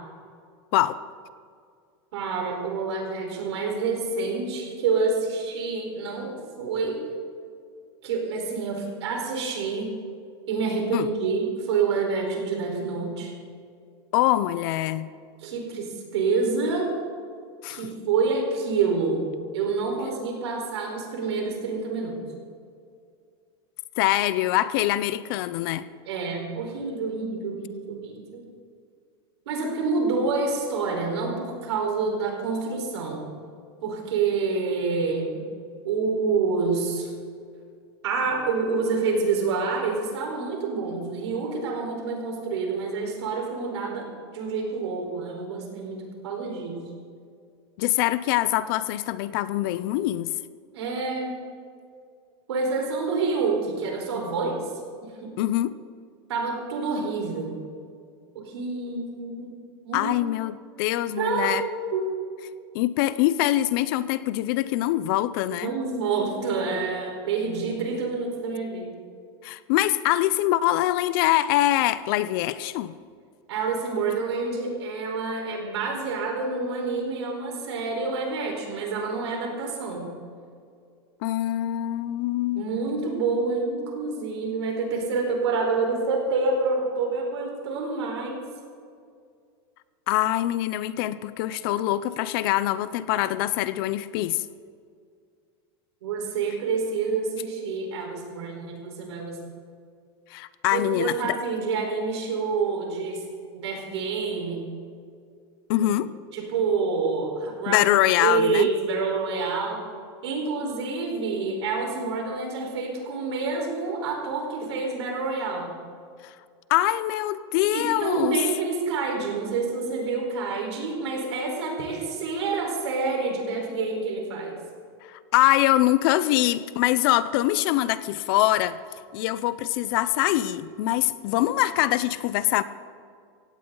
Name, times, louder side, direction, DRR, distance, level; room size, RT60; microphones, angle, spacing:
voice 1, 2.1-7.0 8.0-10.0 10.5-13.3 15.4-16.9 17.7-22.2 26.1-28.4 29.5-33.3 33.8-35.4 35.8-37.1 38.0-46.8 50.7-51.4 52.5-54.6 55.0-55.4 56.3-57.5 58.3-59.5 59.8-60.1 61.2-62.1 65.6-68.9 73.5-80.1 82.6-88.4 96.0-99.4 100.7-103.2 103.5-104.7 106.3-109.9 110.2-115.7 117.7-124.6, right 4 dB, 90° right, 1 dB, 4.5 m, -27 dB
voice 2, 14.1-15.1 17.6-17.8 24.0-25.9 47.8-50.3 55.4-55.7 59.9-61.6 62.7-65.7 69.4-72.9 81.2-82.8 90.1-94.4 100.3-101.4 105.7-106.1 107.7-108.7 116.7-118.4 125.1-128.8 129.1-132.6, left 14 dB, 55° left, 16 dB, 0.7 m, -24 dB
17.5 x 16.0 x 4.0 m, 2.2 s
supercardioid pair, 145°, 14 cm